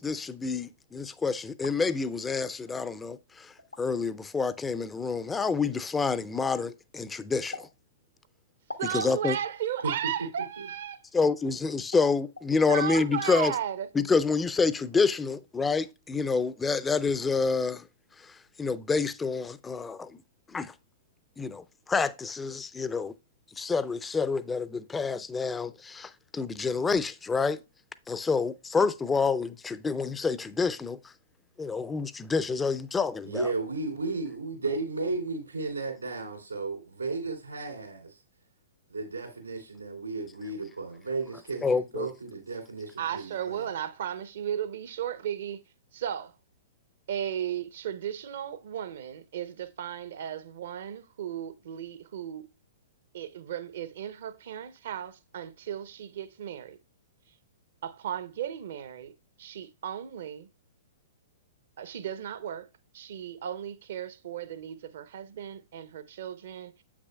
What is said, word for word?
this should be, this question, and maybe it was answered, I don't know, earlier before I came in the room. How are we defining modern and traditional? Because so I think, so, so, you know what I mean? Because, because when you say traditional, right, you know, that, that is, uh, you know, based on, um, you know, practices, you know, et cetera, et cetera, that have been passed down through the generations, right? And so, first of all, when you say traditional, you know, whose traditions are you talking about? Yeah, we, we, we they made me pin that down. So Vegas has the definition that we agreed upon. Vegas, can you go through the definition? I sure will, and I promise you it'll be short, Biggie. So, a traditional woman is defined as one who lead, who it, is in her parents' house until she gets married. Upon getting married, she only, uh, she does not work. She only cares for the needs of her husband and her children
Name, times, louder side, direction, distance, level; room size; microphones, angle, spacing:
voice 1, 0.0-3.2 3.8-7.7 8.9-9.4 11.1-13.5 13.9-17.8 18.6-20.1 20.5-20.7 21.4-21.6 21.9-23.1 23.6-27.6 28.1-31.0 31.6-33.5 41.6-42.1, left 4 dB, 10° left, 0.4 m, -28 dB
sound 1, 1.4-1.8 2.7-2.8 3.6-3.8 5.4-5.6 7.5-7.7 8.7-8.9 9.8-10.0 11.2-11.3 11.9-12.1 12.4-12.5, left 3 dB, 85° left, 0.9 m, -43 dB
voice 2, 8.8-11.0 12.7-13.9 43.0-45.6 45.9-46.3 47.1-52.5 53.1-56.8 57.8-59.1 59.4-60.5 61.8-62.7 62.9-66.7, right 9 dB, 55° right, 0.7 m, -35 dB
voice 3, 33.2-38.2 38.9-43.7, right 3 dB, 80° right, 2.9 m, -34 dB
7.8 x 6.1 x 2.2 m
figure-of-eight pair, 110°, 0 cm